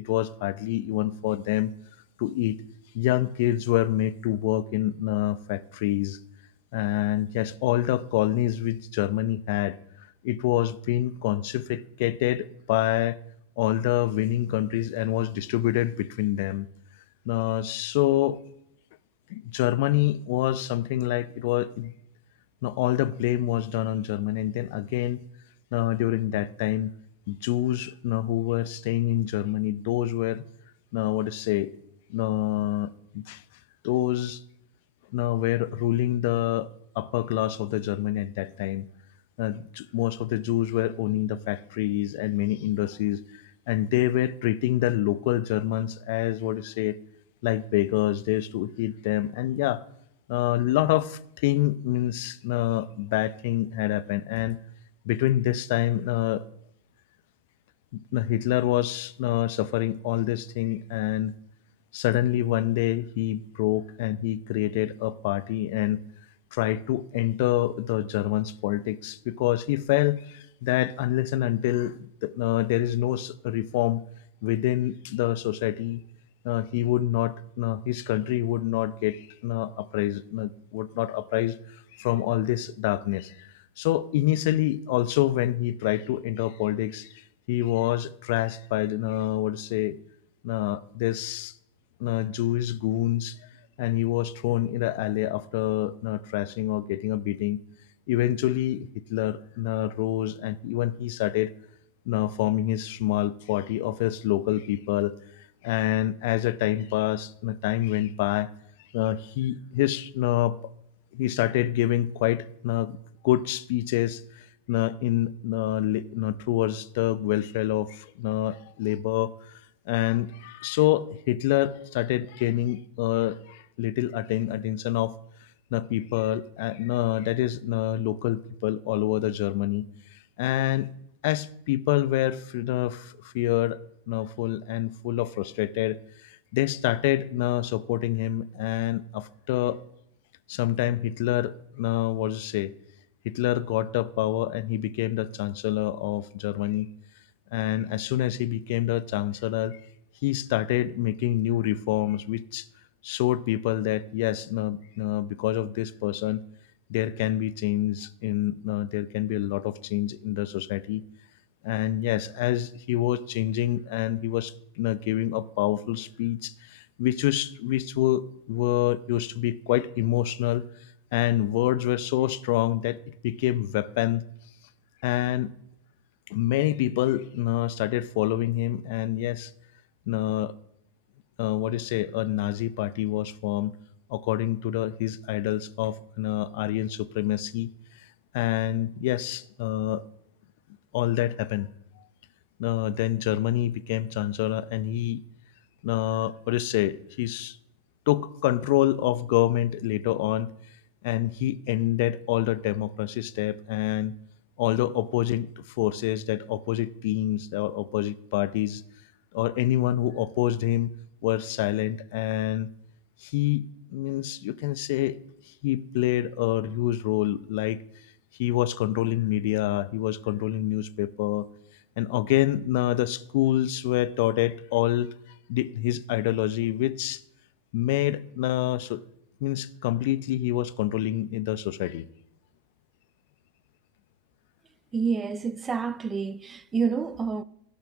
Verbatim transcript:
It was hardly even for them to eat. Young kids were made to work in uh, factories, and yes, all the colonies which Germany had, it was being confiscated by all the winning countries and was distributed between them. Uh, so Germany was something like it was. Now all the blame was done on Germany, and then again, uh, during that time, Jews uh, who were staying in Germany, those were, uh, what to say, uh, those uh, were ruling the upper class of the Germany at that time. Uh, J- most of the Jews were owning the factories and many industries, and they were treating the local Germans as, what to say, like beggars. They used to hit them, and yeah, a lot of thing means uh, bad thing had happened. And between this time, uh, now, Hitler was uh, suffering all this thing, and suddenly one day he broke and he created a party and tried to enter the Germans' politics because he felt that unless and until th- uh, there is no s- reform within the society, uh, he would not, uh, his country would not get uh, uprised, uh, would not uprise from all this darkness. So initially, also when he tried to enter politics, he was trashed by the uh, what to say uh, this uh, Jewish goons, and he was thrown in the alley after uh, trashing or getting a beating. Eventually, Hitler uh, rose, and even he started uh, forming his small party of his local people. And as the time passed, the time went by, uh, he his uh, he started giving quite uh, good speeches uh, in uh, la- uh, towards the welfare of uh, labor, and so Hitler started gaining a little atten- attention of the people, and uh, that is uh, local people all over the Germany. And as people were f- uh, f- feared, uh, full and full of frustrated, they started uh, supporting him. And after sometime, Hitler, uh, what to say, Hitler got the power and he became the chancellor of Germany. And as soon as he became the chancellor, he started making new reforms which showed people that yes, no, no, because of this person, there can be change in, uh, there can be a lot of change in the society. And yes, as he was changing and he was, you know, giving a powerful speech which was which were, were used to be quite emotional, and words were so strong that it became weapon. And many people uh, started following him. And yes, uh, uh, what do you say, a Nazi party was formed according to the his idols of uh, Aryan supremacy. And yes, uh, all that happened. Uh, then Germany became chancellor, and he, uh, what do you say, he s- took control of government later on, and he ended all the democracy step and all the opposing forces, that opposite teams or opposite parties or anyone who opposed him were silent. And he, means you can say, he played a huge role, like he was controlling media, he was controlling newspaper. And again, uh, the schools were taught it all the, his ideology, which made, uh, so, means completely he was controlling in the society. Yes, exactly. You know, uh,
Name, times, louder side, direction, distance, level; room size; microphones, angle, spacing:
voice 1, 0.0-1.7 2.2-2.6 2.9-6.2 6.7-9.8 10.2-13.2 13.6-16.7 17.3-18.4 19.3-21.9 22.6-25.2 25.7-26.9 27.3-30.4 30.9-31.8 32.1-33.4 33.8-34.4 35.1-36.7 37.0-38.9 39.4-47.0 47.4-49.8 50.3-54.6 55.0-56.4 57.9-61.3 61.9-66.0 66.5-74.0 74.4-76.0 76.4-90.0 90.4-91.5 92.0-93.4 93.8-97.6 98.1-101.5 102.1-108.5 108.9-110.6 111.1-113.0 113.2-119.6 119.9-125.2 125.7-129.9 130.1-130.9 131.2-133.8 134.1-139.8 140.5-142.7 143.2-146.9 147.5-149.8 150.2-152.7 153.0-156.4 156.9-161.0 161.6-168.2 168.5-170.7 171.1-174.3 175.0-175.5 176.3-179.5 180.1-180.5 181.4-183.7 184.1-187.7 188.3-190.0 190.9-191.7 192.6-195.2 195.8-197.6 198.1-200.5 201.0-204.1 204.6-208.8 209.3-210.9 211.2-212.7 213.2-215.2 215.5-217.8 218.4-221.5 222.0-225.1 225.5-227.2 227.7-229.0 229.4-232.0, left 14 dB, 50° left, 0.4 m, -26 dB
voice 2, 234.9-237.4, right 5 dB, 20° right, 0.4 m, -28 dB
16.5 x 6.0 x 3.8 m
figure-of-eight pair, 90°, 0 cm